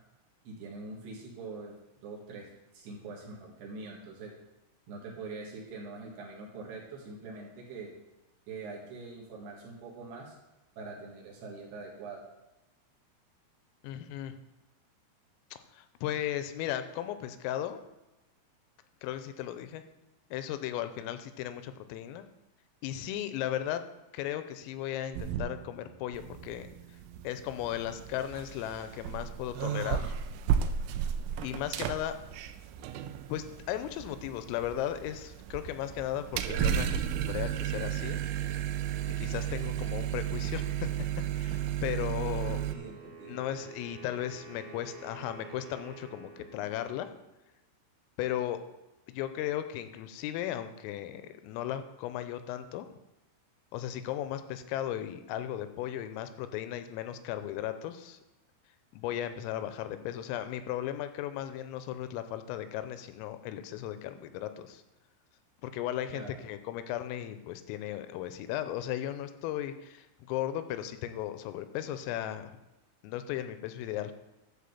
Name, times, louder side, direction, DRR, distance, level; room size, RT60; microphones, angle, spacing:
voice 1, 0.4-1.8 2.0-2.5 2.7-4.3 4.9-7.9 8.5-10.4 10.8-12.2 21.0-21.1 39.6-39.9 42.7-43.4 66.1-66.3, right 3 dB, 65° right, -3 dB, 3.3 m, -44 dB
voice 2, 13.8-14.4 15.5-17.8 19.0-19.8 20.3-22.3 22.8-23.8 24.1-26.8 27.2-30.1 31.4-32.2 33.3-38.2 39.2-41.1 41.3-42.6 43.3-47.1 48.2-48.6 49.1-52.9 53.7-58.2 58.9-64.8 65.6-72.6 73.0-74.1, left 12 dB, 85° left, 10 dB, 3.3 m, -36 dB
sound 1, 25.1-25.9 26.1-42.8, right 9 dB, 90° right, 2.6 m, -34 dB
Wind instrument woodwind instrument, 42.3-47.3, right 5 dB, 45° right, 3.6 m, -49 dB
12.5 x 4.4 x 6.9 m, 1.0 s
omnidirectional pair, 5.9 m